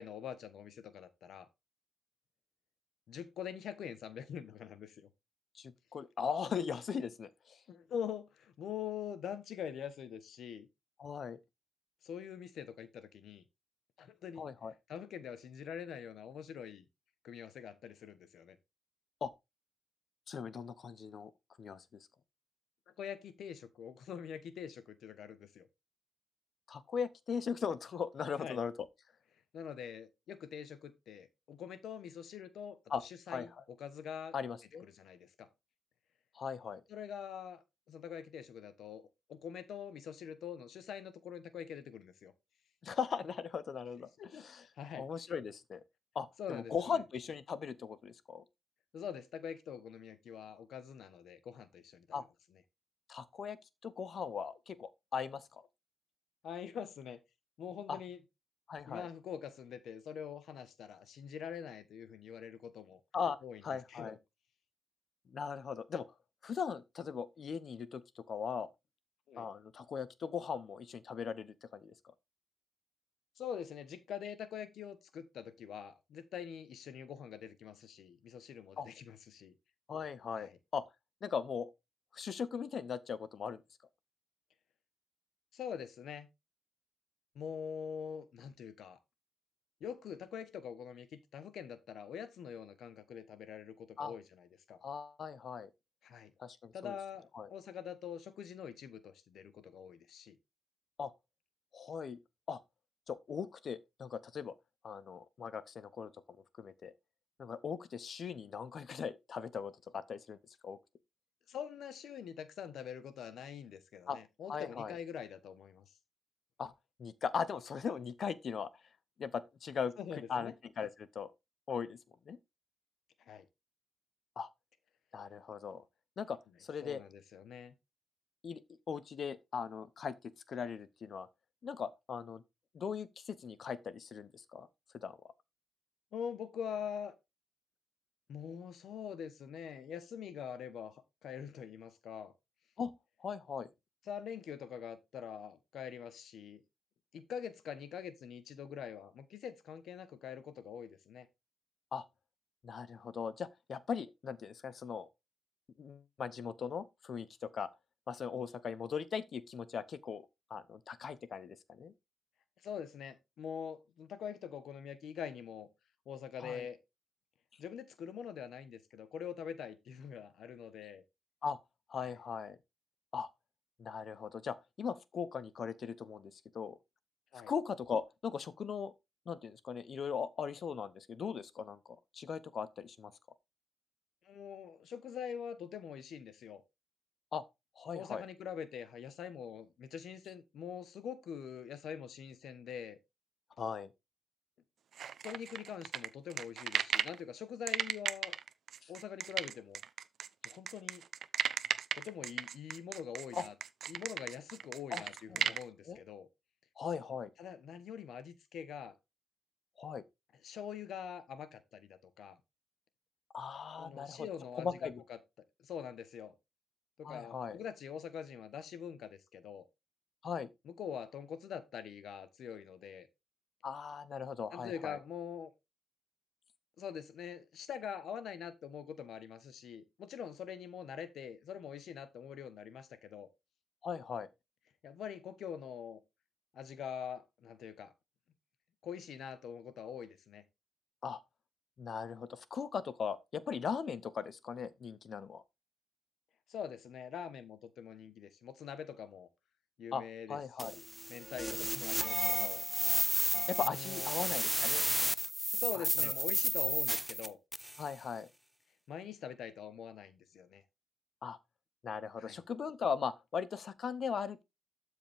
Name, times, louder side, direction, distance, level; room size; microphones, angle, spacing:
voice 1, 0.0-1.5 3.1-5.1 7.7-10.7 12.0-13.4 14.0-14.5 14.9-16.8 17.2-18.6 23.0-25.7 28.4-28.6 29.5-32.8 33.0-33.5 33.8-34.3 34.9-35.5 36.9-39.0 39.3-42.3 44.2-45.1 46.4-47.0 48.9-52.2 56.4-57.2 57.6-58.2 58.9-63.0 63.4-64.1 69.3-69.5 73.4-79.5 80.4-80.6 85.5-86.3 87.3-89.0 89.8-94.8 96.0-96.3 96.7-100.4 111.5-115.8 120.0-120.5 123.3-123.5 126.8-127.7 136.1-137.1 138.3-140.9 141.2-142.3 144.1-146.6 147.1-151.3 162.6-165.7 166.1-166.8 167.6-171.0 172.0-172.1 177.3-177.5 184.2-186.6 187.9-193.0 195.2-198.4 198.9-199.8 200.4-201.0 201.9-203.5 203.9-206.3 207.4-208.9 210.4-212.4 213.7-215.2 215.6-216.3 217.0-219.7 220.6-223.1 224.5-225.5 226.8-233.3 234.8-236.0 236.5-237.9 238.8-240.4 246.5-249.3 249.8-250.4 250.6-252.6 253.6-254.1 255.5-257.4 258.9-260.6 262.2-262.4, left 8 dB, 80° left, 1.1 m, -44 dB
voice 2, 5.5-7.6 11.0-11.4 14.4-14.7 19.2-19.3 20.3-21.3 21.6-21.8 26.7-28.7 32.9-33.0 33.3-33.6 34.3-34.8 36.3-36.8 42.8-44.1 44.3-44.6 45.0-45.8 46.1-48.4 52.1-52.2 53.1-53.6 53.8-55.7 57.9-58.0 58.7-59.1 63.1-63.4 63.6-64.2 65.3-66.1 66.4-68.7 69.4-71.9 78.8-78.9 79.9-80.8 81.2-81.7 82.1-83.6 94.0-94.2 94.8-95.7 96.4-97.0 97.3-97.5 101.0-101.1 101.7-102.2 102.5-102.6 103.1-104.5 104.8-106.9 107.4-110.4 110.6-110.8 114.1-114.2 114.5-114.9 116.6-116.7 117.0-118.7 119.2-120.0 120.3-120.5 120.8-121.3 121.7-122.0 122.3-122.4 124.4-124.5 125.1-125.8 126.2-127.0 128.4-128.6 128.9-131.3 131.6-132.4 132.7-134.7 134.9-135.2 142.8-143.7 151.9-152.0 152.6-155.1 155.8-157.7 158.1-161.9 166.4-166.7 171.4-171.6 171.9-172.6 173.1-173.3 173.8-176.8 177.5-178.9 179.3-181.8 182.1-183.1 187.3-187.4 187.8-188.2 193.6-193.9 198.8-198.9 203.3-203.4 204.9-205.0 205.3-205.6 205.9-206.0 206.8-207.3 209.8-210.0 213.3-214.3 214.5-215.0 217.0-217.6 220.2-220.5 223.6-225.0 233.8-234.3 241.0-241.2 241.8-245.4 249.9-250.0 250.3-250.8 253.5-254.8 255.7-256.1 257.8-258.3 261.2-261.4 261.8-264.4, left 6 dB, 55° left, 0.8 m, -39 dB
sound 1, 195.0-197.2 197.7-205.6, right 8 dB, 65° right, 0.7 m, -35 dB
sound 2, 250.6-257.8, equal, ahead, 0.6 m, -32 dB
12.5 x 4.9 x 3.5 m
cardioid pair, 115°, 0 cm